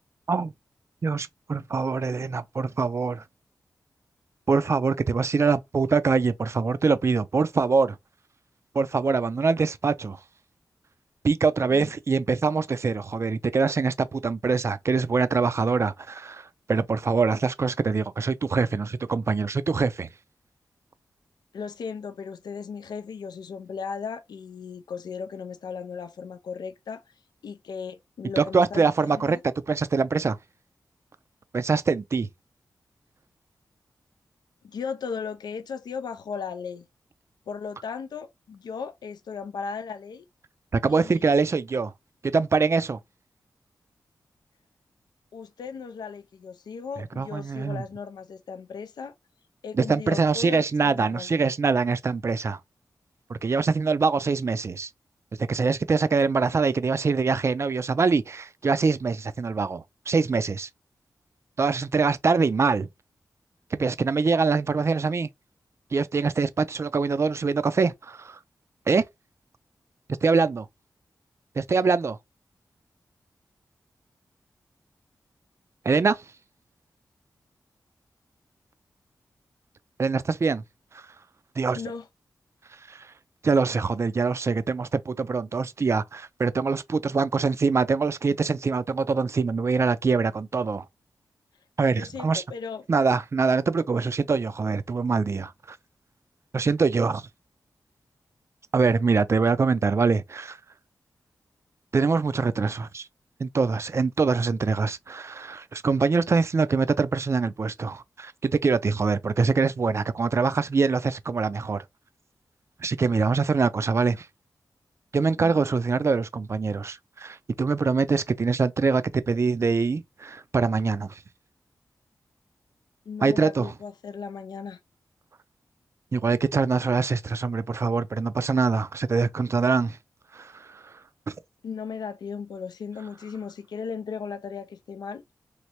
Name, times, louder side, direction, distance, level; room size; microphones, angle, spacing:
voice 1, 1.0-3.2 4.5-8.0 8.7-10.2 11.2-20.1 28.4-29.4 29.7-30.4 31.5-32.3 40.7-41.9 42.2-43.0 47.2-47.8 49.7-52.6 53.3-54.9 55.4-60.7 61.6-62.9 63.7-65.3 65.9-68.4 68.9-69.0 70.2-70.7 71.6-72.2 75.9-76.2 80.0-80.6 80.9-81.0 81.6-81.8 82.9-83.1 83.4-90.8 91.8-92.4 92.9-95.8 96.5-97.2 98.7-100.6 101.9-103.1 103.4-111.8 112.8-114.3 115.1-121.2 123.2-123.7 126.1-130.0 130.3-130.8, right 4 dB, 40° right, 0.3 m, -24 dB
voice 2, 21.5-27.0 27.4-29.4 34.6-36.9 37.5-40.2 40.9-41.2 45.3-49.1 49.6-51.3 81.7-82.1 92.0-92.8 115.4-115.6 123.1-124.8 131.6-135.2, left 6 dB, 85° left, 0.4 m, -36 dB
3.2 x 2.6 x 2.8 m
wide cardioid pair, 75°, 7 cm